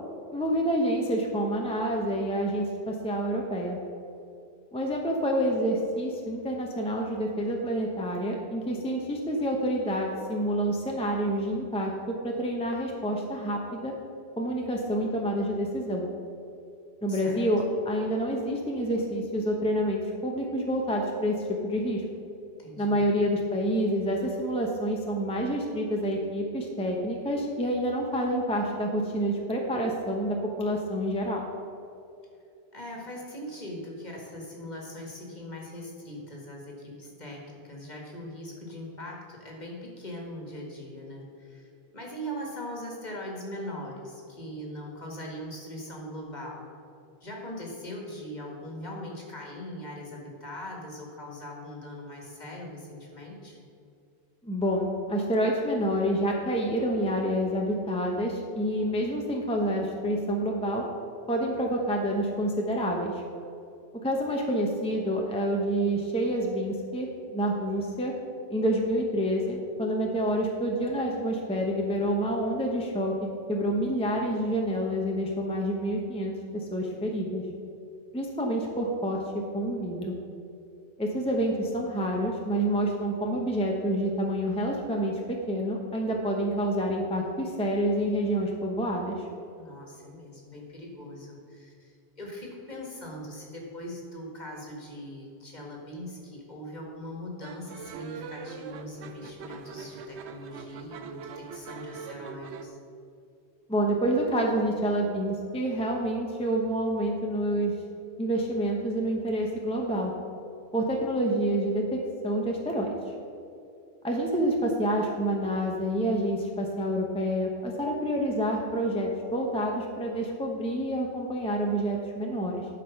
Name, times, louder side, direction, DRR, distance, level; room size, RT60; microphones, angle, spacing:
voice 1, 0.3-3.8 4.7-13.9 14.4-16.1 17.0-22.0 22.8-31.5 54.4-60.8 61.3-63.2 64.0-68.1 68.5-73.1 73.5-77.4 78.1-80.2 81.0-89.3 103.7-107.7 108.2-110.1 110.7-113.0 114.0-122.7, equal, 5° left, 0 dB, 0.9 m, -28 dB
voice 2, 17.1-17.4 22.6-23.1 32.7-46.7 47.2-53.6 89.6-102.8, equal, 40° left, -1 dB, 1.9 m, -41 dB
sound 1, 97.4-102.7, right 6 dB, 85° right, 0.9 m, -42 dB
12.0 x 5.1 x 5.8 m, 2.6 s
omnidirectional pair, 1.1 m